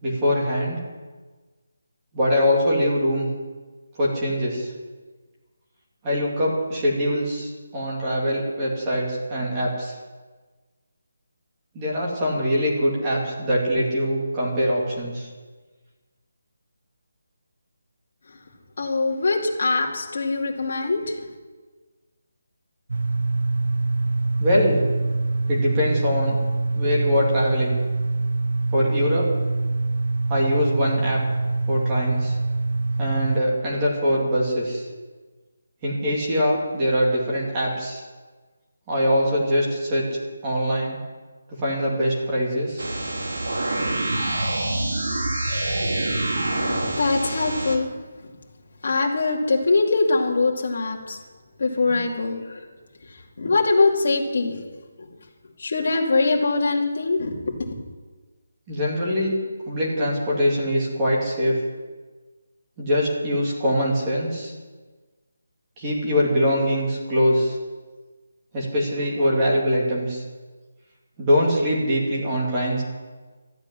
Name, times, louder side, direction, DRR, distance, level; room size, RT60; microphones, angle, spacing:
voice 1, 0.0-0.8 2.1-3.3 4.0-4.7 6.0-9.9 11.7-15.3 24.4-24.8 25.5-26.3 26.7-27.8 28.7-29.3 30.3-31.2 31.7-32.4 33.0-34.8 35.8-38.0 38.9-40.1 40.4-41.0 41.6-42.9 51.9-52.0 58.7-59.3 59.7-61.6 62.8-64.5 65.8-67.6 68.5-70.2 71.2-72.8, equal, 15° right, -4 dB, 2.7 m, -23 dB
voice 2, 18.8-21.3 46.6-47.9 48.2-48.3 48.8-51.2 51.6-52.7 53.1-54.6 55.0-55.1 55.6-57.7, left 3 dB, 40° left, -1 dB, 2.6 m, -23 dB
sound 1, 22.9-33.4, right 3 dB, 60° right, 0.8 m, -24 dB
sound 2, 42.8-47.8, right 2 dB, 85° right, 3.3 m, -26 dB
13.5 x 9.0 x 10.0 m, 1.3 s
hypercardioid pair, 180°, 0 cm